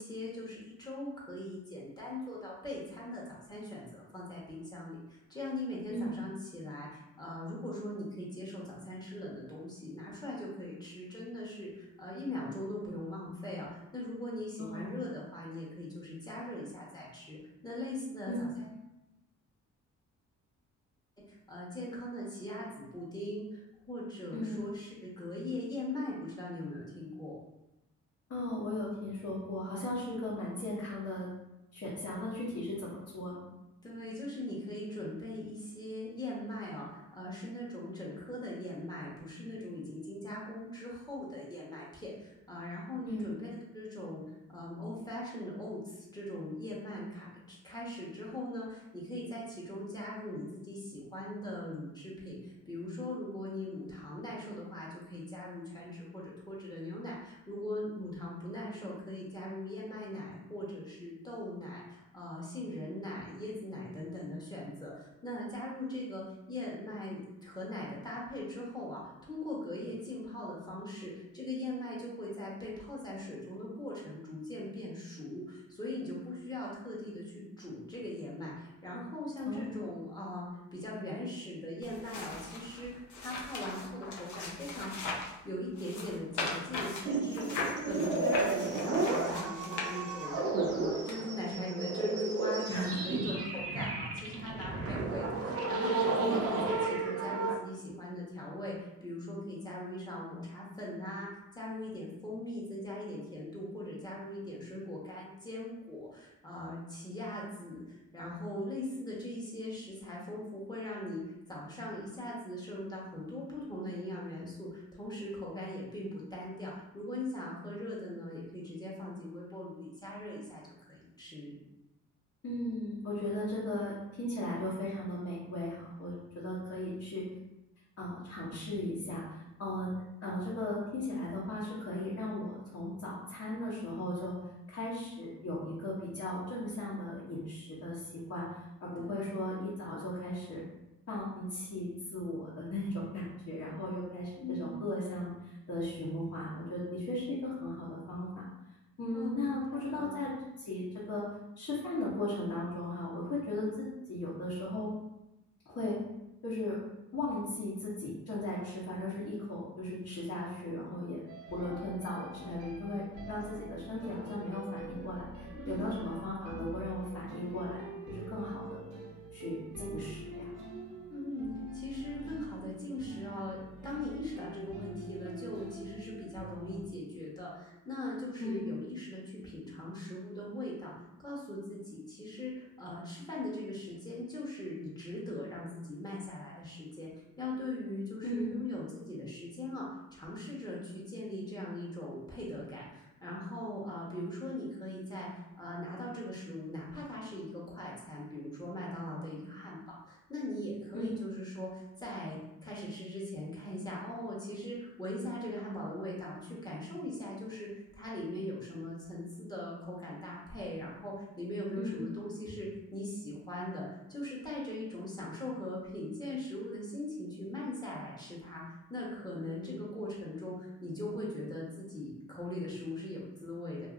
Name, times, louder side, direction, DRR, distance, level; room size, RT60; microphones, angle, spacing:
voice 1, 0.0-17.4 17.6-18.7 21.3-27.4 33.8-43.5 43.7-44.2 44.5-85.2 85.4-90.4 90.7-101.3 101.5-121.6 139.0-139.4 144.4-144.9 149.1-150.2 165.5-165.9 171.1-180.9 181.2-199.8 200.1-223.9, left 1 dB, 15° left, -5 dB, 1.0 m, -41 dB
voice 2, 14.6-14.9 18.3-18.4 24.3-24.6 28.3-31.3 31.7-33.5 43.1-43.3 79.4-79.8 92.7-93.0 93.3-93.5 96.2-96.4 122.4-127.2 128.0-129.9 130.2-134.3 134.7-140.6 141.1-148.4 149.0-150.3 150.6-151.3 151.6-154.9 155.7-155.9 156.4-156.7 157.1-167.8 168.1-168.8 169.3-170.5 178.4-178.6 188.2-188.6 200.9-201.2 211.8-212.0, left 1 dB, 50° left, -8 dB, 1.0 m, -37 dB
sound 1, 81.8-85.4 85.7-90.4 91.1-91.2, left 3 dB, 75° left, 0.7 m, -39 dB
sound 2, 87.1-97.6, right 3 dB, 50° right, 0.7 m, -33 dB
sound 3, 161.3-176.8, right 1 dB, 85° right, 0.8 m, -45 dB
2.6 x 2.6 x 2.5 m, 0.92 s
cardioid pair, 90°, 30 cm